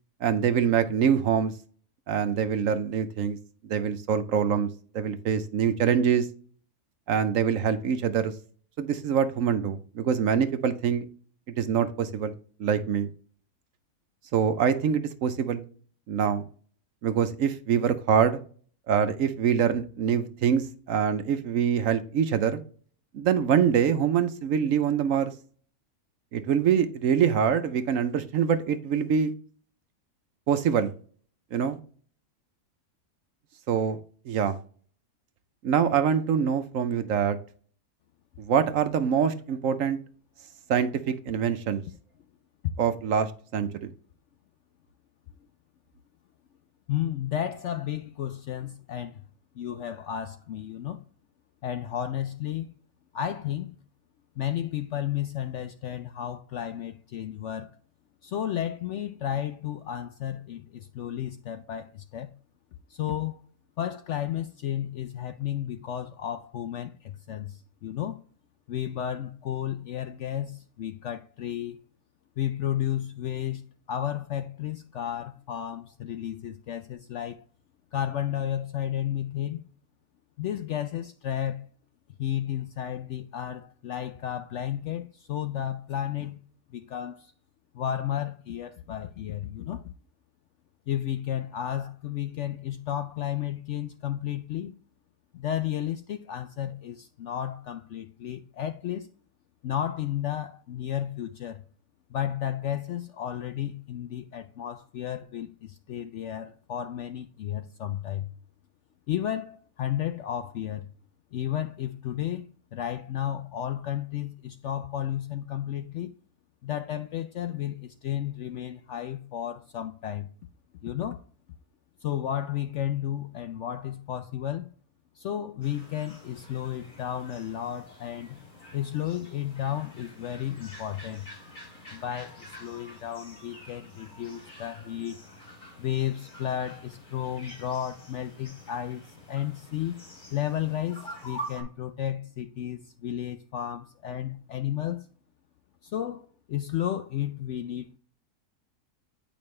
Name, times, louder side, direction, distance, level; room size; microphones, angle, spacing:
voice 1, 0.2-1.5 2.1-3.4 3.6-4.7 4.9-6.3 7.1-8.3 8.8-11.0 11.6-13.1 14.3-15.6 16.1-16.4 17.0-18.4 18.9-22.6 23.1-25.3 26.3-29.3 30.5-30.9 31.5-31.8 33.7-34.0 34.3-34.6 35.6-37.4 38.4-40.0 40.7-41.8 42.8-43.9, right 7 dB, 65° right, 1.0 m, -25 dB
voice 2, 46.9-49.2 49.6-51.0 51.6-52.7 53.1-53.8 54.4-57.8 58.2-62.3 62.9-63.4 63.8-68.2 68.7-71.8 72.4-77.4 77.9-79.7 80.4-81.7 82.2-86.4 86.7-87.3 87.7-89.9 90.9-94.8 95.3-99.1 99.6-101.6 102.1-108.3 109.1-110.8 111.3-116.1 116.6-120.3 120.8-121.2 122.0-124.7 125.2-128.4 128.7-131.3 131.9-135.2 135.8-140.0 140.3-145.1 145.8-148.0, left 11 dB, 70° left, 0.7 m, -32 dB
sound 1, 125.6-141.6, right 1 dB, 30° left, 2.4 m, -47 dB
8.7 x 5.1 x 3.2 m
omnidirectional pair, 1.6 m